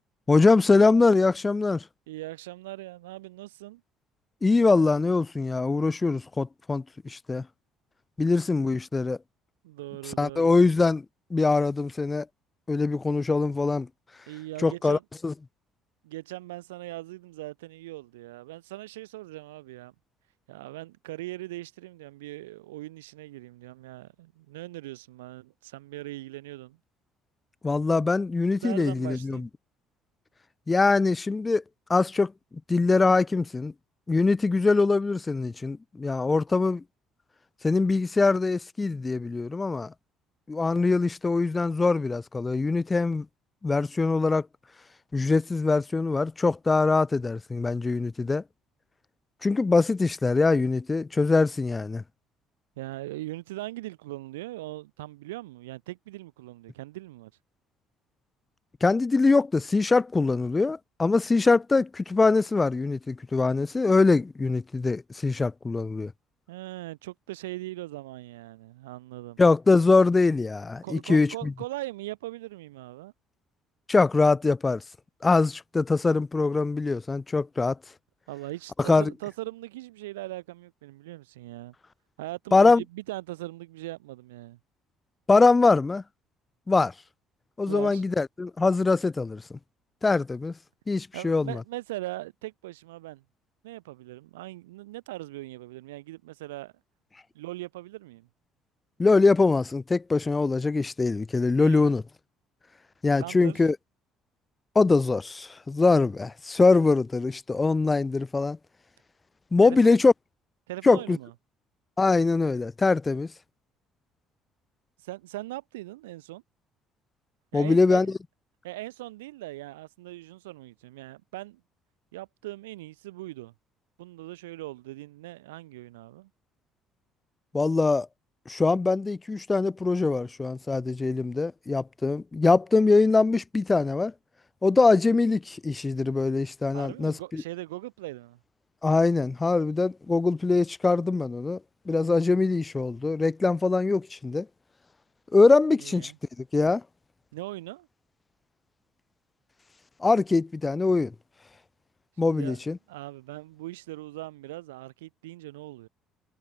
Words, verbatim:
Hocam selamlar, iyi akşamlar. İyi akşamlar ya. Ne yapıyorsun? Nasılsın? İyi vallahi ne olsun ya uğraşıyoruz kod font işte. Bilirsin bu işleri. Doğru Sen de o doğru. yüzden bir aradım seni. Öyle bir konuşalım falan. İyi ya. Çok Geçen kararsız. geçen ben sana yazdıydım zaten iyi oldu ya. Ben sana şey soracağım abi ya. Ya ben kariyeri değiştireyim diyorum. Bir oyun işine gireyim diyorum ya. Ne öneriyorsun bana? Sen bir ara ilgileniyordun. Vallahi ben Unity ile Nereden başlayayım? ilgileniyorum. Yani şimdi az çok dillere hakimsin. Unity güzel olabilir senin için. Ya ortamı senin bilgisayarda eskiydi diye biliyorum ama Unreal işte o yüzden zor biraz kalıyor. Unity hem versiyon olarak ücretsiz versiyonu var. Çok daha rahat edersin bence Unity'de. Çünkü basit işler ya Unity. Çözersin yani. Ya Unity'de hangi dil kullanılıyor? O tam biliyor musun? Yani tek bir dil mi kullanılıyor? Kendi dil mi var? Kendi dili yok da C Sharp kullanılıyor. Ama C Sharp'ta kütüphanesi var, Unity kütüphanesi. Öyle Unity'de C Sharp kullanılıyor. He, çok da şey değil o zaman yani. Anladım. Çok da zor değil ya. Ko- ko- iki üç ko- kolay mı? Yapabilir miyim abi? çok rahat yaparsın. Azıcık da tasarım programı biliyorsan çok rahat. Vallahi hiç Akar. tasarım tasarımdaki hiçbir şeyle alakam yok benim biliyor musun ya? Hayatım Param, boyunca bir tane tasarımlık bir şey yapmadım yani. param var mı? Var. O zaman Var. gidersin hazır aset alırsın. Tertemiz. Hiçbir Ya şey me- olmaz. mesela tek başıma ben ne yapabilirim? Hangi, ne ne tarz bir oyun yapabilirim? Yani gidip mesela LoL yapabilir miyim? LoL yapamazsın. Tek başına olacak iş değil bir kere. LoL'ü unut. Yani Counter? çünkü o da zor. Zor be. Server'dır işte online'dır falan. Mobile Telefon çok telefon çok oyunu güzel. mu? Aynen öyle. Tertemiz. Sen sen ne yaptıydın en son? Ya en, Mobile ben en, ya en son değil de ya aslında şunu sormak istiyorum. Yani ben yaptığım en iyisi buydu. Bunda da şöyle oldu dediğin ne hangi oyun abi? valla şu an bende iki üç tane proje var şu an sadece elimde yaptığım. Yaptığım yayınlanmış bir tane var. O da acemilik işidir böyle işte hani Harbi mi? nasıl Go- bir şeyde Google Play'de mi? aynen harbiden Google Play'e çıkardım ben onu. Biraz acemili iş oldu. Reklam falan yok içinde. Öğrenmek için İyi. çıktıydık ya. Ne oyunu? Arcade bir tane oyun. Mobil Ya için. abi ben bu işlere uzağım biraz. da Arcade deyince ne oluyor?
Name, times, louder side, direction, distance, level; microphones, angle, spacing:
voice 1, 0.3-1.8 4.4-7.5 8.2-9.2 10.2-11.0 11.3-12.3 12.7-13.9 14.6-15.3 27.6-29.5 30.7-31.6 31.9-32.3 32.7-33.7 34.1-36.8 37.6-39.9 40.5-43.3 43.6-44.5 45.1-48.4 49.4-52.0 58.8-66.1 69.4-71.5 73.9-74.8 75.2-77.8 78.8-79.1 82.5-82.8 85.3-86.0 86.7-86.9 87.6-89.6 90.0-90.5 90.9-91.6 99.0-102.0 103.0-103.8 104.7-108.6 109.5-110.1 110.8-111.2 112.0-113.3 117.5-118.1 127.5-128.1 128.5-134.1 134.6-137.4 138.8-141.6 141.9-144.5 145.3-146.1 146.4-146.8 150.0-151.1 152.2-152.8, left 3 dB, 25° left, 0.6 m, -23 dB
voice 2, 2.1-3.8 8.2-8.3 9.6-10.6 14.3-15.0 16.0-19.9 20.5-26.8 28.6-29.5 52.8-57.3 66.5-69.4 70.8-73.1 78.3-81.7 82.2-84.6 87.7-88.0 91.1-93.2 93.6-96.7 97.3-98.3 101.6-101.9 103.2-103.6 109.6-109.9 110.7-111.3 115.0-116.4 117.5-118.1 118.6-121.6 122.1-123.5 124.0-126.3 136.7-138.4 145.8-146.2 147.3-147.9 152.2-152.6 152.9-155.9, right 18 dB, 75° right, 1.7 m, -40 dB
figure-of-eight pair, 50°, 0 cm